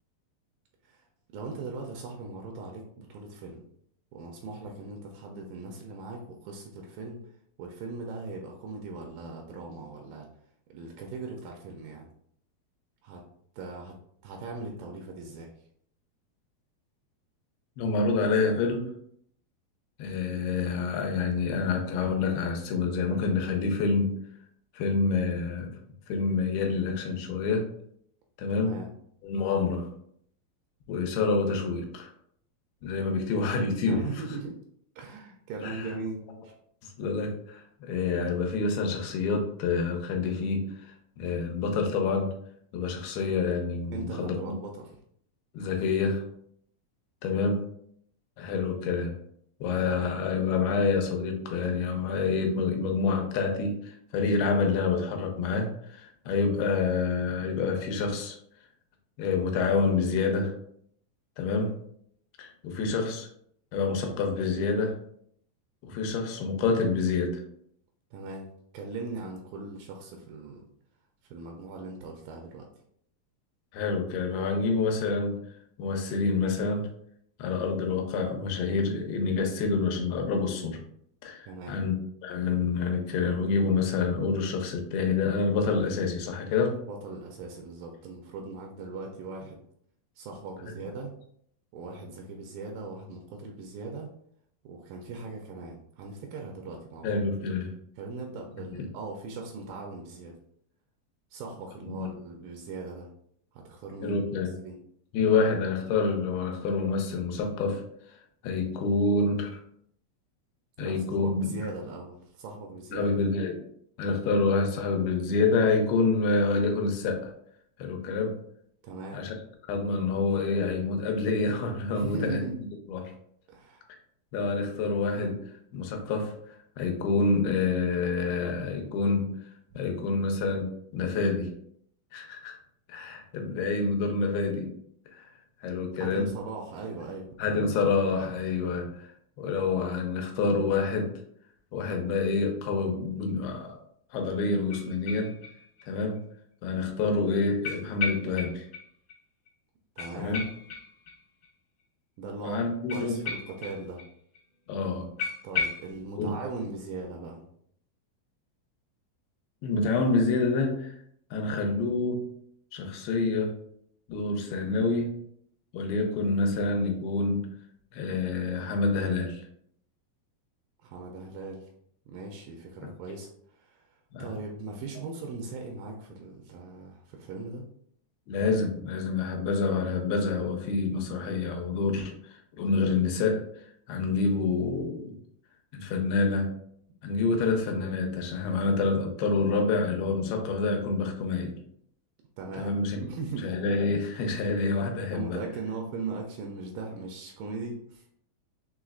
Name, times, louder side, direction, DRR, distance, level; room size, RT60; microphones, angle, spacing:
voice 1, 1.3-3.7 4.1-7.2 7.6-10.3 10.7-12.1 13.0-13.2 13.6-13.9 14.2-15.5 28.5-28.9 33.9-34.6 35.0-36.5 43.9-44.9 68.1-68.5 68.7-70.6 71.2-72.7 81.5-81.8 86.8-89.6 90.2-91.1 91.7-94.1 94.6-97.2 98.0-100.4 101.3-103.1 103.5-104.2 104.6-104.8 110.8-113.1 118.8-119.3 121.9-122.6 123.5-123.9 129.7-129.8 135.9-137.3 150.0-150.4 152.2-152.6 152.9-154.0 155.4-157.4 170.8-171.7 172.1-177.7 192.4-193.5 195.1-198.0, right 3 dB, 90° right, 1 dB, 1.9 m, -39 dB
voice 2, 17.8-18.9 20.0-24.2 24.8-25.7 26.1-27.7 28.4-28.7 29.2-29.9 30.9-32.1 32.8-34.0 35.6-35.9 36.8-40.9 41.2-42.3 42.7-44.4 45.5-46.3 47.2-47.6 48.4-49.1 49.6-58.4 59.2-60.5 61.4-61.8 62.4-63.3 63.7-65.0 65.8-67.4 73.7-75.4 75.8-76.9 77.4-80.8 81.2-82.0 82.2-86.8 90.7-90.8 97.0-97.7 98.7-98.8 101.9-102.1 104.0-104.5 105.1-107.8 108.4-109.6 110.8-111.5 112.9-113.6 114.0-117.3 117.8-118.4 119.1-119.3 119.7-122.5 122.9-123.1 124.3-125.4 125.7-126.4 126.8-129.4 129.7-131.5 132.1-132.6 132.9-134.7 135.1-135.3 135.6-136.3 137.4-139.1 139.4-141.1 141.7-143.8 144.1-145.3 145.9-146.3 146.6-148.7 150.2-150.4 152.4-153.2 154.7-155.1 156.2-156.3 159.6-161.0 161.3-162.3 162.7-163.6 164.1-165.2 165.7-167.5 167.9-169.4 174.1-174.3 178.3-183.4 183.9-185.1 185.7-186.6 187.0-191.6 192.6-193.0 193.4-195.4, left 4 dB, 85° left, 3 dB, 2.6 m, -27 dB
sound 1, 144.7-145.8 146.2-146.3 147.6-148.8 149.1-149.2 149.5-149.6 150.0-151.5 152.9-154.1 154.3-154.4 154.7-154.8 155.2-155.9, left 5 dB, 60° left, 1.3 m, -35 dB
6.3 x 3.1 x 2.4 m, 0.67 s
omnidirectional pair, 4.5 m